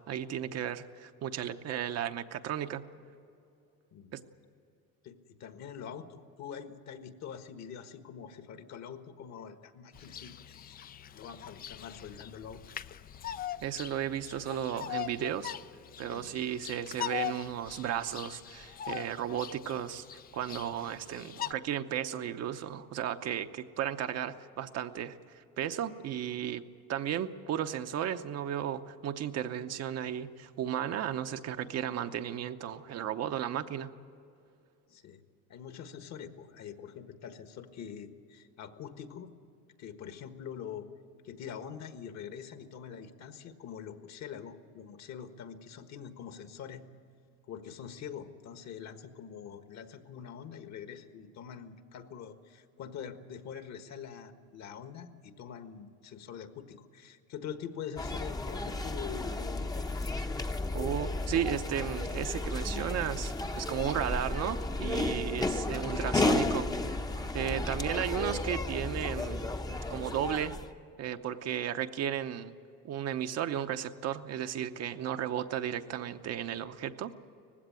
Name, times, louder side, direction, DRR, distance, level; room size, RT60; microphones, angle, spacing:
voice 1, 0.1-2.8 4.1-4.2 13.6-15.5 16.0-20.0 20.3-26.6 26.9-33.9 60.7-67.0 67.3-69.6 69.9-70.5 71.0-72.5 72.8-77.1, right 10 dB, 50° right, 8 dB, 0.8 m, -34 dB
voice 2, 5.0-10.8 11.1-12.6 16.1-16.5 20.7-20.8 34.9-35.2 35.5-39.3 39.8-40.9 41.2-46.8 47.4-60.1 65.3-66.0, left 8 dB, 50° left, 8 dB, 1.5 m, -45 dB
Bird vocalization bird call bird song, 9.9-21.5, left 11 dB, 30° left, 0.4 m, -42 dB
sound 1, 58.0-70.7, left 2 dB, 10° left, 0.8 m, -33 dB
19.0 x 16.0 x 9.1 m, 2.5 s
cardioid pair, 135°, 34 cm